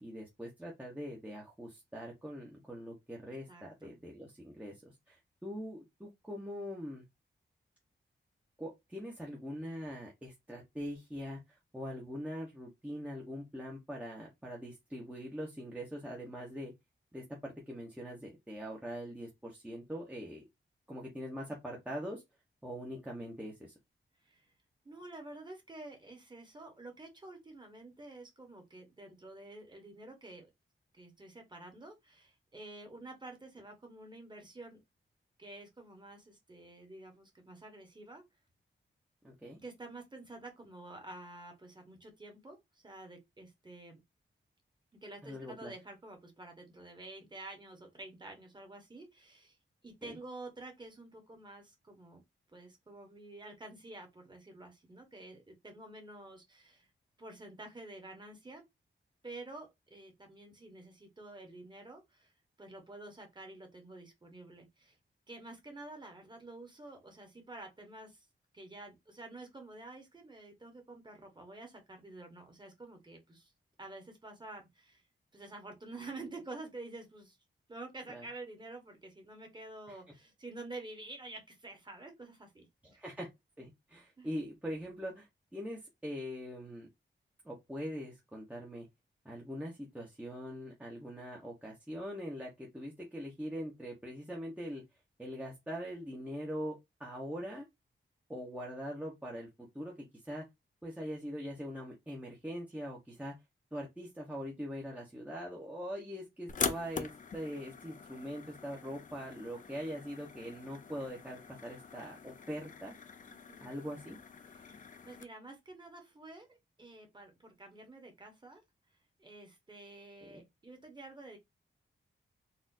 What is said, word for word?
y después tratar de de ajustar con con lo que resta de Exacto. de los ingresos. ¿Tú tú cómo, mm, co tienes alguna estrategia o alguna rutina, algún plan para para distribuir los ingresos, además de de esta parte que mencionas de de ahorrar el diez por ciento, eh, como que tienes más apartados o únicamente es eso? No, la verdad es que es eso. Lo que he hecho últimamente es como que dentro del dinero que que estoy separando, eh, una parte se va como una inversión que es como más, este, digamos que más agresiva, Okey, que está más pensada como a, pues, a mucho tiempo, o sea, de, este, que la a estoy largo tratando de plazo, dejar como, pues, para dentro de veinte años o treinta años o algo así. Y okey, tengo otra que es un poco más como, pues, como mi alcancía, por decirlo así, ¿no? Que eh, tengo menos porcentaje de ganancia, pero, eh, también si necesito el dinero, pues, lo puedo sacar y lo tengo disponible. Que más que nada, la verdad, lo uso, o sea, sí para temas que ya, o sea, no es como de: "Ay, es que me tengo que comprar ropa, voy a sacar dinero", no, o sea, es como que, pues, a veces pasan, pues, desafortunadamente cosas que dices: "Pues, tengo que sacar claro. el dinero porque si no me quedo sin dónde vivir", o yo qué sé, ¿sabes? Cosas así. Sí. Y, por ejemplo, ¿tienes, em, o puedes contarme alguna situación, alguna ocasión en la que tuviste que elegir entre precisamente el el gastar el dinero ahora o guardarlo para el futuro, que quizá, pues, haya sido ya sea una em emergencia o quizá tu artista favorito iba a ir a la ciudad, o hoy es que estaba este este instrumento, esta ropa, lo que haya sido que no puedo dejar pasar esta oferta, ¿algo así? Pues mira, más que nada fue, eh, par por cambiarme de casa, Okey, este, yo tenía algo de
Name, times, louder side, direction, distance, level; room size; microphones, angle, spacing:
voice 1, 0.0-4.8 5.1-7.0 8.6-11.4 11.7-16.7 17.1-20.4 20.9-22.2 22.6-23.7 39.2-39.6 45.2-45.7 50.0-50.2 78.1-78.3 79.9-80.0 83.0-83.3 83.6-85.3 85.5-86.9 87.4-88.9 89.2-94.8 95.2-97.6 98.3-99.5 99.7-100.5 100.8-103.4 103.7-112.9 113.6-114.2 120.2-120.4, equal, 5° right, 0.8 m, -42 dB
voice 2, 3.3-3.9 24.2-24.5 24.8-30.5 30.9-34.8 35.4-38.2 39.6-44.0 45.0-49.6 49.8-52.2 52.5-56.9 57.2-58.6 59.2-62.3 62.6-65.0 65.3-68.2 68.5-73.5 73.8-75.0 75.3-77.4 77.7-83.0 84.2-84.3 113.3-113.7 114.5-118.6 119.2-121.4, right 2 dB, 20° right, 1.1 m, -49 dB
sound 1, 106.5-115.2, left 6 dB, 40° left, 0.4 m, -43 dB
4.1 x 2.5 x 2.5 m
wide cardioid pair, 150°, 20 cm